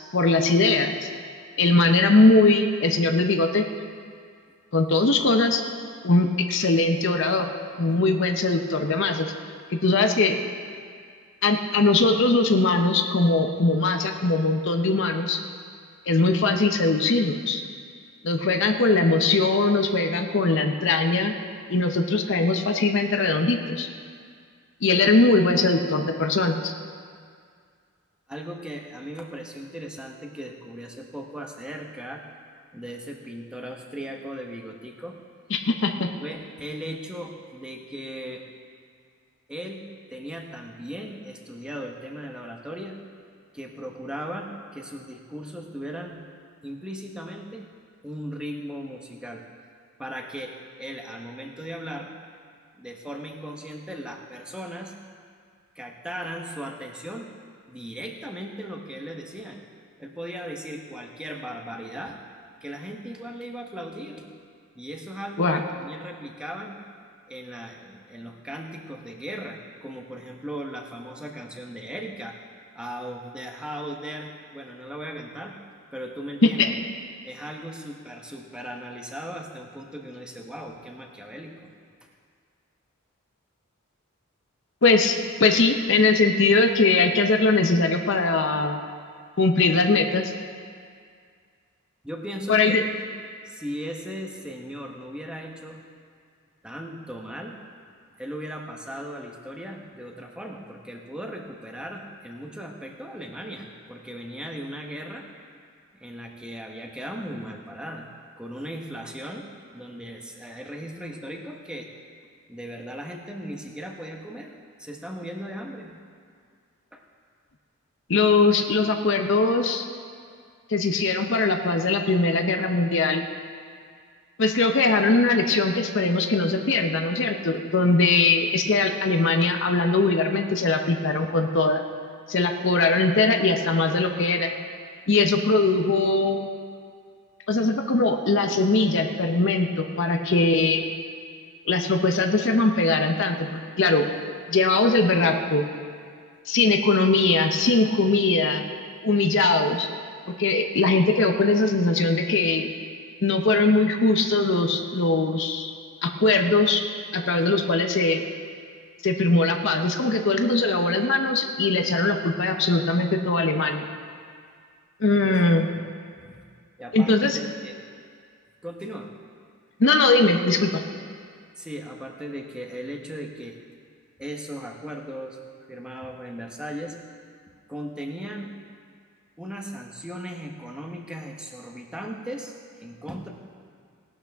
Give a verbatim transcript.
por las ideas. El man era muy, el señor del bigote, con todas sus cosas, un excelente orador, un muy buen seductor de masas. Y tú sabes que a, a nosotros los humanos, como, como masa, como montón de humanos, es muy fácil seducirnos. Nos juegan con la emoción, nos juegan con la entraña y nosotros caemos fácilmente redonditos. Y él era un muy buen seductor de personas. Algo que a mí me pareció interesante que descubrí hace poco acerca de ese pintor austríaco de bigotico fue el hecho de que él tenía también estudiado el tema de la oratoria, que procuraba que sus discursos tuvieran implícitamente un ritmo musical, para que él al momento de hablar de forma inconsciente las personas captaran su atención directamente en lo que él les decía. Él podía decir cualquier barbaridad que la gente igual le iba a aplaudir, y eso es algo wow. que también replicaban en, la, en los cánticos de guerra, como por ejemplo la famosa canción de Erika, Out there, out there. Bueno, no la voy a cantar, pero tú me entiendes. Es algo súper, súper analizado hasta un punto que uno dice, wow, qué maquiavélico. Pues, pues sí, en el sentido de que hay que hacer lo necesario para cumplir las metas. Yo pienso Por ahí que de... si ese señor no hubiera hecho tanto mal, él hubiera pasado a la historia de otra forma, porque él pudo recuperar en muchos aspectos a Alemania, porque venía de una guerra en la que había quedado muy mal parada, con una inflación donde hay registros históricos que de verdad la gente ni siquiera podía comer. Se está muriendo de hambre. Los, los acuerdos que se hicieron para la paz de la Primera Guerra Mundial, pues creo que dejaron una lección que esperemos que no se pierda, ¿no es cierto? Donde es que a Alemania, hablando vulgarmente, se la aplicaron con toda, se la cobraron entera y hasta más de lo que era. Y eso produjo, o sea, eso fue como la semilla, el fermento para que las propuestas de Sherman pegaran tanto. Claro, llevados del berraco, sin economía, sin comida, humillados, porque la gente quedó con esa sensación de que no fueron muy justos los, los acuerdos a través de los cuales se, se firmó la paz. Es como que todo el mundo se lavó las manos y le echaron la culpa de absolutamente toda Alemania. Mm. Entonces... Continúa. No, no, dime, disculpa. Sí, aparte de que el hecho de que esos acuerdos firmados en Versalles contenían unas sanciones económicas exorbitantes en contra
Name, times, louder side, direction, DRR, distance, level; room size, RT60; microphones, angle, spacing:
voice 1, 0.1-1.1 1.6-3.6 4.7-5.6 6.0-7.5 7.7-9.3 9.7-10.4 11.4-15.4 16.1-17.6 18.2-21.4 21.7-23.9 24.8-26.7 35.5-36.1 65.4-65.6 76.6-76.7 84.8-88.8 89.4-90.3 92.5-92.8 118.1-119.9 120.7-123.2 124.4-131.8 132.3-134.5 135.1-136.5 137.5-140.8 141.7-144.1 144.5-145.6 146.5-148.6 149.0-149.9 150.4-152.7 153.2-155.7 156.0-156.8 157.1-158.2 159.0-163.8 165.0-165.7 166.9-167.4 169.8-170.8, left 3 dB, 60° left, 6 dB, 0.7 m, -21 dB
voice 2, 28.3-32.2 32.7-35.2 36.2-38.4 39.5-39.8 40.1-42.9 43.5-46.2 46.6-47.7 48.0-49.4 50.0-52.1 52.8-54.9 55.7-57.3 57.7-59.6 60.0-62.2 62.6-64.3 64.7-66.8 67.3-72.4 72.7-75.6 75.9-76.7 77.2-81.7 92.0-92.8 93.4-95.8 96.6-97.6 98.2-105.3 105.9-108.1 108.4-111.9 112.5-114.5 114.8-116.0 116.9-117.0 165.3-165.4 165.7-165.8 166.2-166.4 166.8-167.8 168.6-169.1 171.6-173.6 174.2-175.4 175.7-177.0 177.7-178.5 179.4-182.5 182.8-183.3, equal, 5° right, 1 dB, 1.0 m, -37 dB
18.0 x 12.0 x 3.5 m, 2.1 s
head